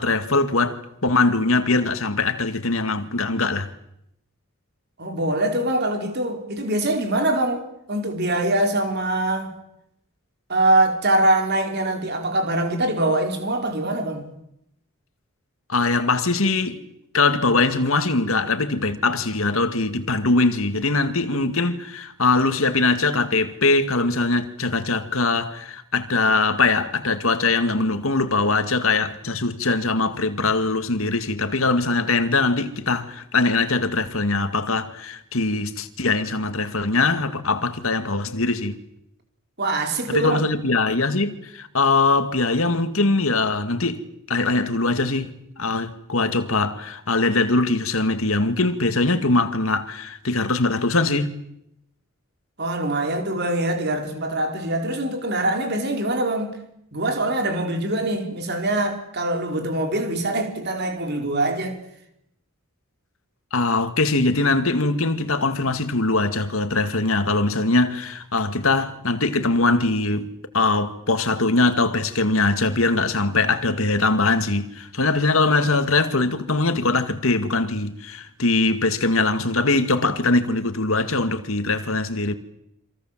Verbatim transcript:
travel buat pemandunya biar nggak sampai ada kejadian yang enggak-enggak lah. Oh boleh tuh bang kalau gitu. Itu biasanya gimana bang untuk biaya sama eh, cara naiknya nanti? Apakah barang kita dibawain semua apa gimana bang? Ah, yang pasti sih kalau dibawain semua sih enggak, tapi di backup sih atau di dibantuin sih. Jadi nanti mungkin ah, lu siapin aja K T P kalau misalnya jaga-jaga ada apa ya, ada cuaca yang nggak mendukung lu bawa aja kayak jas hujan sama prepral lu sendiri sih. Tapi kalau misalnya tenda nanti kita tanyain aja ke travelnya apakah disediain sama travelnya apa, apa kita yang bawa sendiri sih. Wah asik Tapi tuh kalau bang. misalnya biaya sih, eh, biaya mungkin ya nanti tanya-tanya dulu aja sih. Eh, gua coba eh, lihat-lihat dulu di sosial media. Mungkin biasanya cuma kena tiga ratus empat ratusan sih. Oh lumayan tuh bang ya tiga ratus empat ratus ya. Terus untuk kendaraannya biasanya gimana bang? Gua soalnya ada mobil juga nih. Misalnya kalau lu butuh mobil bisa deh kita naik mobil gua aja. Ah, oke sih, jadi nanti mungkin kita konfirmasi dulu aja ke travelnya. Kalau misalnya ah, kita nanti ketemuan di ah, pos satunya atau base campnya aja, biar nggak sampai ada biaya tambahan sih. Soalnya biasanya kalau misalnya travel itu ketemunya di kota gede, bukan di di base campnya langsung. Tapi coba kita nego-nego dulu aja untuk di travelnya sendiri.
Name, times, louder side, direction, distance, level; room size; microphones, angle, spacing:
voice 1, 0.0-3.7 15.7-16.8 17.1-38.8 40.1-51.4 63.5-82.3, left 3 dB, 75° left, 2.1 m, -22 dB
voice 2, 5.0-7.6 7.9-9.5 10.5-14.3 39.6-40.4 52.6-56.6 56.9-61.8, right 1 dB, 50° right, 4.5 m, -23 dB
27.0 x 27.0 x 7.5 m
head